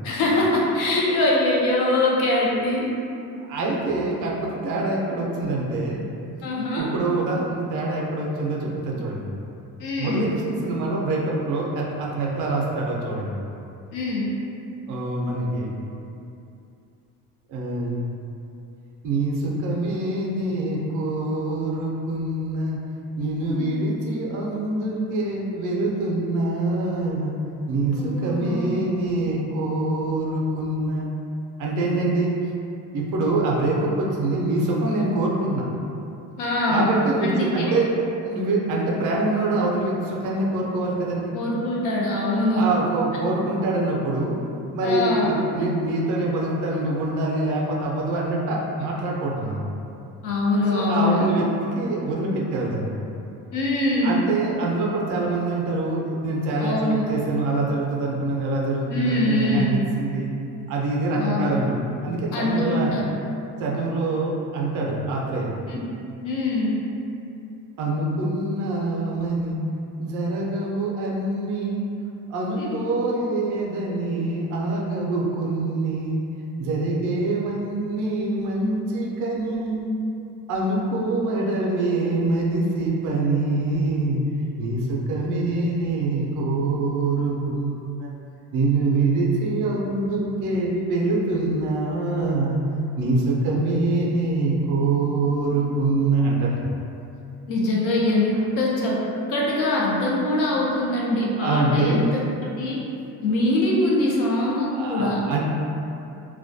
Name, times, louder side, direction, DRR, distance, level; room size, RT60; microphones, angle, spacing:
voice 1, 0.0-2.9 6.4-6.9 9.8-10.2 13.9-14.3 23.5-23.9 27.9-28.9 36.4-36.9 37.2-37.8 41.3-42.6 44.8-45.3 50.2-51.3 53.5-54.2 56.6-57.0 58.9-59.8 61.1-61.6 62.3-63.1 65.7-65.9 66.2-66.8 72.5-72.8 97.5-99.0 99.3-102.8 103.2-105.2, left 1 dB, 60° left, -4 dB, 0.5 m, -23 dB
voice 2, 3.5-6.0 6.7-9.3 10.0-13.4 14.9-15.8 17.5-18.0 19.0-22.8 23.2-27.3 27.7-31.1 31.6-32.3 32.9-35.7 36.7-37.9 38.2-41.3 42.5-44.4 44.7-49.6 50.7-52.9 54.0-60.3 60.7-62.9 63.6-65.5 67.8-69.6 70.0-71.9 72.3-76.2 76.6-79.9 80.5-84.2 84.6-88.1 88.5-92.6 93.0-96.7 101.4-102.0 104.7-105.4, right 2 dB, 60° right, -3 dB, 0.5 m, -25 dB
2.2 x 2.2 x 2.6 m, 2.7 s
cardioid pair, 170°, 35 cm